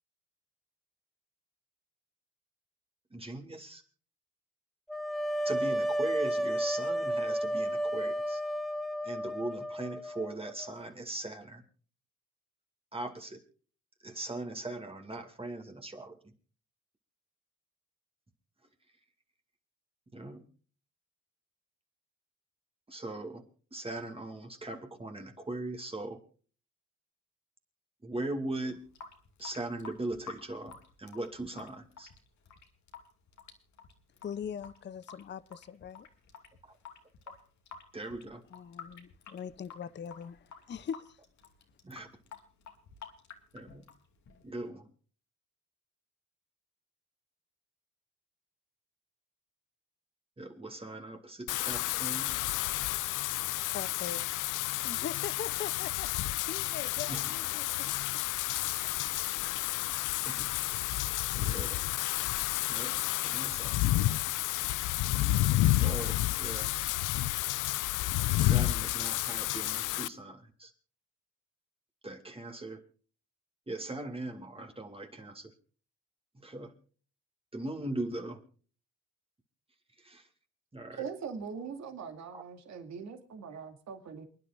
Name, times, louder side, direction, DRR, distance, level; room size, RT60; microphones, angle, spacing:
voice 1, 3.1-3.8 5.4-8.4 9.0-11.6 12.9-13.4 14.0-16.2 20.1-20.4 22.9-23.4 23.7-26.2 28.0-28.8 29.4-30.7 31.0-32.1 37.9-38.4 41.8-42.1 43.5-43.8 44.4-44.9 50.4-52.3 57.1-57.5 60.2-60.5 60.8-60.9 61.3-62.0 62.7-62.9 63.2-63.8 65.8-66.9 68.4-70.7 72.0-72.8 73.7-75.5 76.4-76.7 77.5-78.4 80.0-80.2 80.7-81.0, right 2 dB, 20° right, 4 dB, 2.4 m, -39 dB
sound 1, 4.9-10.8, right 1 dB, ahead, 0.9 m, -32 dB
Water tap faucet / Sink (filling or washing) / Drip, 28.7-44.7, left 6 dB, 65° left, 2.5 m, -51 dB
voice 2, 34.2-36.1 38.5-41.2 53.7-54.2 54.8-57.6, left 8 dB, 35° left, 16 dB, 0.7 m, -41 dB
Wind / Rain, 51.5-70.1, left 16 dB, 85° left, 0.5 m, -30 dB
voice 3, 80.9-84.2, right 6 dB, 60° right, 6 dB, 2.6 m, -41 dB
29.0 x 10.0 x 2.6 m, 0.41 s
cardioid pair, 90°, 30 cm